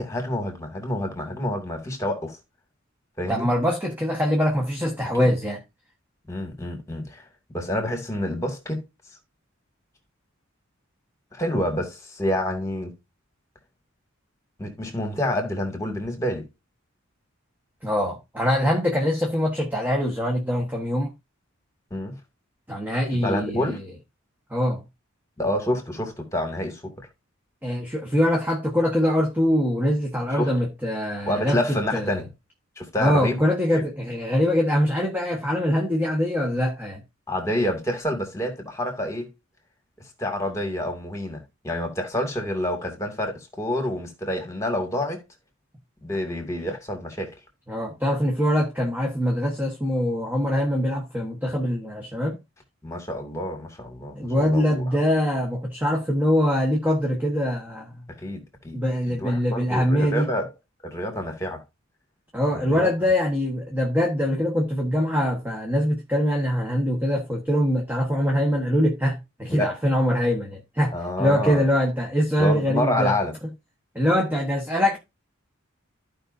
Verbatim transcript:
هجمه وهجمه هجمه وهجمه هجمه وهجمه، مفيش توقف. لا، ما فاهمني؟ الباسكت كده خلي بالك مفيش استحواذ يعني. مم، مم، مم. بس انا بحس ان الباسكت حلوه، بس يعني مش ممتعه قد الهاندبول بالنسبه لي. اه، انا الهند كان لسه في ماتش بتاع الاهلي والزمالك ده من كام يوم، مم. بتاع بتاع الهاندبول نهائي. اه. ده اه شفته شفته بتاع نهائي السوبر. آه، شو- في ولد حط كرة كده ار اتنين ونزلت على الارض، شفت، قامت آه، وقامت لفه لفت. الناحيه التانيه، شفتها اه، الكرة رهيبه. دي كانت غريبة جدا، انا مش عارف بقى في عالم الهند دي عادية ولا لا يعني. عاديه بتحصل، بس اللي هي بتبقى حركه ايه، استعراضيه او مهينه، يعني ما بتحصلش غير لو كسبان فرق سكور ومستريح، لانها لو ضاعت بي- بي- بيحصل مشاكل. اه، تعرف ان في ولد كان معايا في المدرسة اسمه عمر هيمن بيلعب في منتخب الشباب. ما شاء الله ما شاء الله ما شاء الله الولد ده وح- ما كنتش عارف ان هو ليه قدر كده اكيد اكيد بال- اكيد، واحد بال- برضو بالأهمية دي. الرياضه، الرياضه نافعه. اه، الولد ده الرياضه. يعني ده بجد، قبل كده كنت في الجامعة فالناس بتتكلم يعني عن هند وكده، فقلت لهم تعرفوا عمر هيمن؟ قالوا لي ها اكيد لا. عارفين عمر هيمن يعني. ها، اللي هو كده، اللي هو اه. انت ايه السؤال مر مر الغريب على ده؟ العالم. اللي هو انت ده اسألك.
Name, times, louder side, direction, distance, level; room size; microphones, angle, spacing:
voice 1, 0.0-2.4 3.2-3.5 5.2-5.3 6.2-7.2 7.5-8.8 11.3-12.9 14.6-16.5 21.9-22.1 23.2-23.9 25.4-27.1 30.4-30.5 31.3-32.3 32.8-33.4 33.7-33.8 37.3-39.3 40.2-45.2 46.0-47.3 52.8-54.8 58.1-58.8 59.0-60.5 60.8-61.6 62.5-62.9 69.5-69.7 70.9-71.6 72.4-73.4, left 1 dB, 15° left, 2.5 m, -28 dB
voice 2, 3.3-5.6 17.8-21.1 22.7-23.8 24.5-24.8 27.6-31.6 31.9-32.2 33.0-37.0 47.7-52.4 54.2-58.1 58.7-60.3 62.3-73.1 73.9-75.0, equal, 10° right, 1.4 m, -23 dB
14.5 x 5.3 x 2.7 m
head